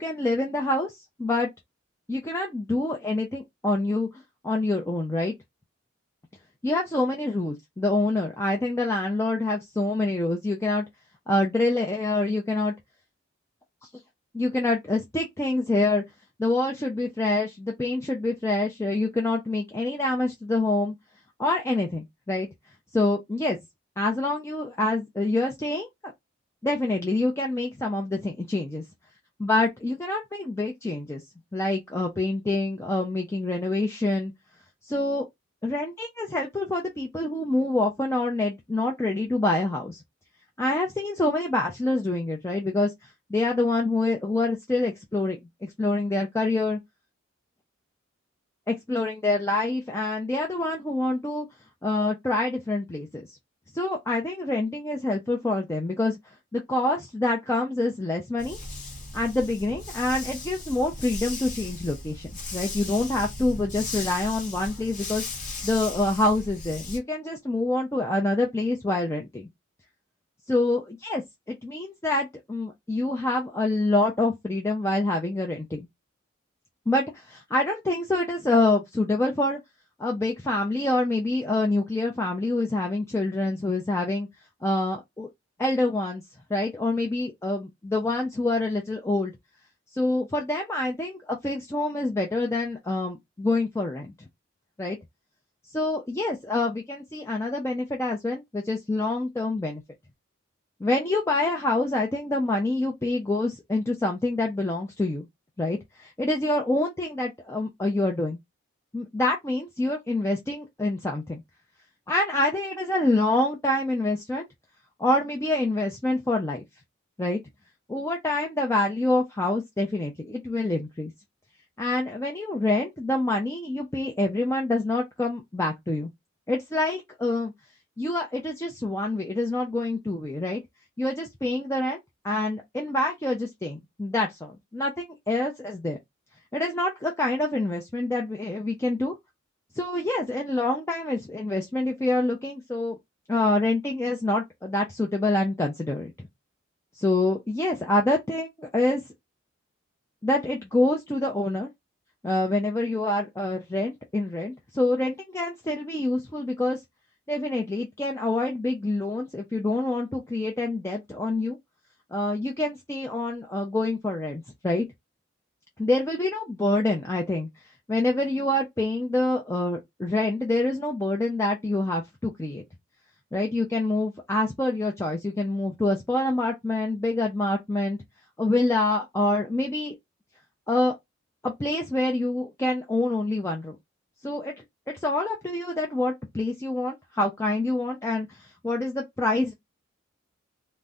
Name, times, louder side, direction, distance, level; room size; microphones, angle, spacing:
voice 1, 0.0-1.5 2.1-4.1 4.4-5.3 6.6-10.8 11.3-12.7 14.3-16.0 16.4-20.9 21.4-22.5 22.9-23.6 24.0-26.1 26.6-28.8 29.4-31.2 31.5-34.3 34.8-35.3 35.6-40.0 40.6-46.8 48.7-51.5 51.8-53.3 53.7-56.2 56.5-58.6 59.1-65.2 65.6-69.5 70.5-71.2 71.5-75.9 76.9-79.6 80.0-84.3 84.6-85.3 85.6-86.2 86.5-89.3 89.9-94.1 94.8-95.0 95.7-99.8 100.8-105.3 105.6-108.4 108.9-111.4 112.1-114.5 115.0-116.6 117.2-117.4 117.9-121.1 121.8-126.1 126.5-127.5 128.0-130.6 131.0-132.0 132.2-134.9 135.3-136.0 136.5-139.1 139.8-143.0 143.3-146.3 146.9-149.0 150.2-151.7 152.2-156.8 157.3-161.6 162.1-164.8 165.8-167.5 167.9-172.6 173.3-178.0 178.4-179.9 180.7-180.9 181.4-183.8 184.2-184.5 184.9-189.5, left 2 dB, 15° left, 0.3 m, -26 dB
Dog, 58.4-67.0, left 2 dB, 40° left, 0.8 m, -37 dB
2.5 x 2.1 x 3.4 m
head